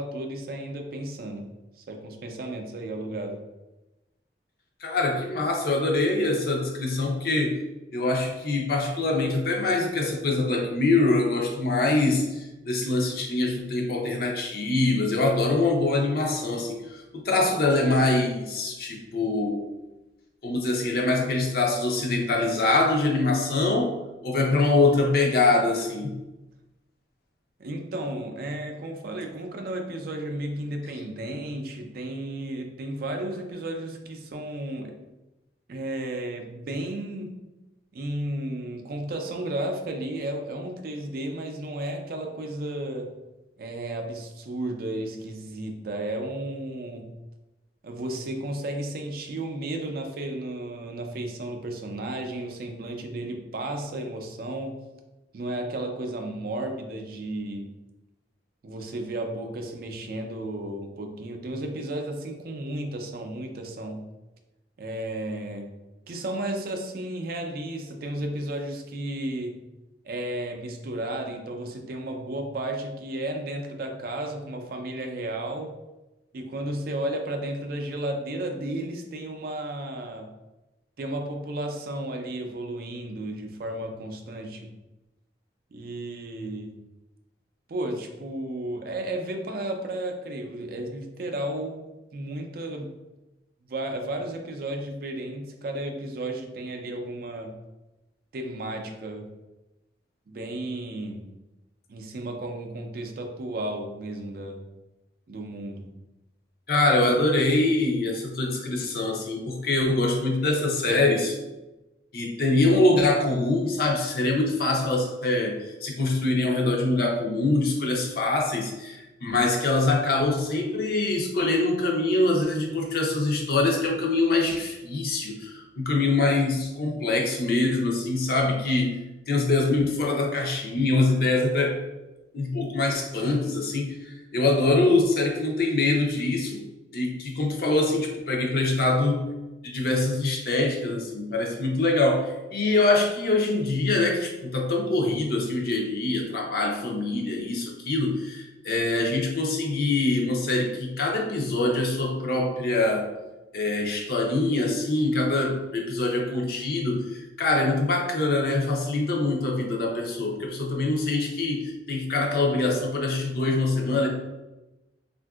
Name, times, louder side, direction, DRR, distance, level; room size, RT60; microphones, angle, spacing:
voice 1, 0.0-3.4 27.6-35.0 35.7-37.4 37.9-43.1 43.6-47.1 47.8-54.8 55.3-57.7 58.6-64.1 64.8-65.8 66.1-69.6 70.0-75.8 76.3-80.3 81.0-84.7 85.7-86.8 87.7-92.9 93.7-97.6 98.3-99.3 100.3-101.3 101.9-104.7 105.3-105.9, right 1 dB, 55° right, 4 dB, 0.4 m, -33 dB
voice 2, 4.8-7.6 7.9-19.6 20.4-24.0 24.2-26.1 106.7-111.4 112.1-129.0 129.3-131.8 132.3-136.6 136.9-139.2 139.6-153.1 153.5-164.1, left 2 dB, 55° left, 0 dB, 0.6 m, -24 dB
3.5 x 2.5 x 2.3 m, 1.0 s
head